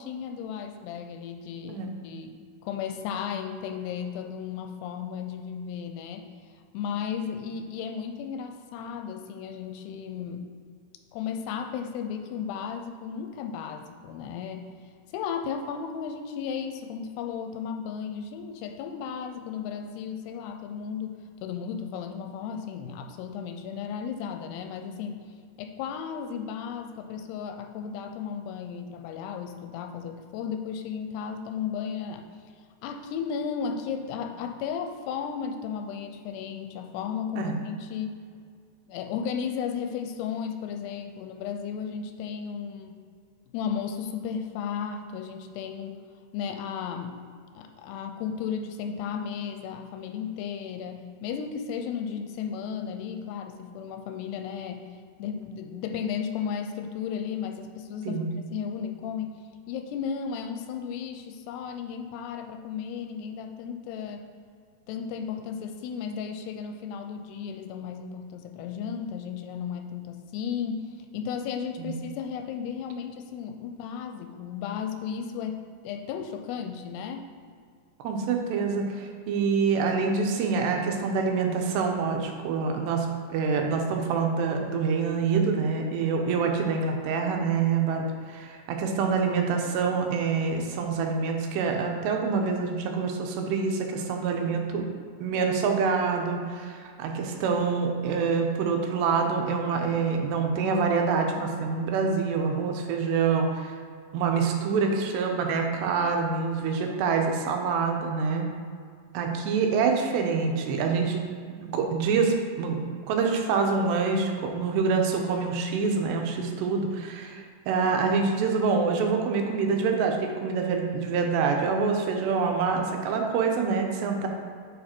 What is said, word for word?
Tinha do iceberg ali de, É. de começar a entender toda uma forma de viver, né? Mas, e, e é muito engraçado, assim, a gente começar a perceber que o básico nunca é básico, né? Sei lá, até a forma como a gente é isso, como tu falou, tomar banho. Gente, é tão básico no Brasil, sei lá, todo mundo, todo mundo, tô falando de uma forma assim, absolutamente generalizada, né? Mas assim, é quase básico a pessoa acordar, tomar um banho e trabalhar, ou estudar, fazer o que for, depois chega em casa, toma um banho. Né? Aqui não, aqui é- a- até a forma de tomar banho é diferente, a forma como a É. gente é, organiza as refeições, por exemplo. No Brasil a gente tem um, um almoço super farto, a gente tem, né, a, a, a cultura de sentar à mesa, a família inteira, mesmo que seja no dia de semana ali, claro, se for uma família, né, de, de, dependendo de como é a estrutura ali, mas as pessoas da família se Sim. reúnem, comem. E aqui não, é um sanduíche só, ninguém para para comer, ninguém dá tanta tanta importância assim, mas daí chega no final do dia, eles dão mais importância para janta, a gente já não é tanto assim. Então, assim, a gente precisa Sim. reaprender realmente, assim, o básico, o básico, e isso é, é tão chocante, né? Com certeza. E além disso, sim, a questão da alimentação, lógico, nós, é, nós estamos falando da- do Reino Unido, né? Eu, eu aqui na Inglaterra, né, Bárbara? A questão da alimentação é, são os alimentos que até alguma vez a gente já conversou sobre isso, a questão do alimento menos salgado, a questão, é, por outro lado, é uma, é, não tem a variedade que nós temos no Brasil, arroz, feijão, uma mistura que chama, né, a carne, os vegetais, a salada, né? Aqui é diferente. A gente co- diz, no- quando a gente faz um lanche, co- no Rio Grande do Sul come um X, né, um X tudo, ah, a gente diz, bom, hoje eu vou comer comida de verdade. O que é comida ver- de verdade? Arroz, feijão, massa, aquela coisa, né, de sentar.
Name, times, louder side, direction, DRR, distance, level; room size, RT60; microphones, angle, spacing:
voice 1, 0.0-6.3 6.7-10.5 11.1-14.7 15.1-25.2 25.6-32.3 32.8-38.2 38.9-43.0 43.5-46.0 46.3-47.2 47.6-59.3 59.7-64.2 64.9-77.3, left 7 dB, 85° left, 5 dB, 2.6 m, -34 dB
voice 2, 78.0-94.9 95.2-103.7 104.1-108.5 109.1-111.3 111.6-124.3, right 5 dB, 80° right, 3 dB, 2.9 m, -26 dB
10.5 x 4.9 x 4.3 m, 2.2 s
omnidirectional pair, 5.0 m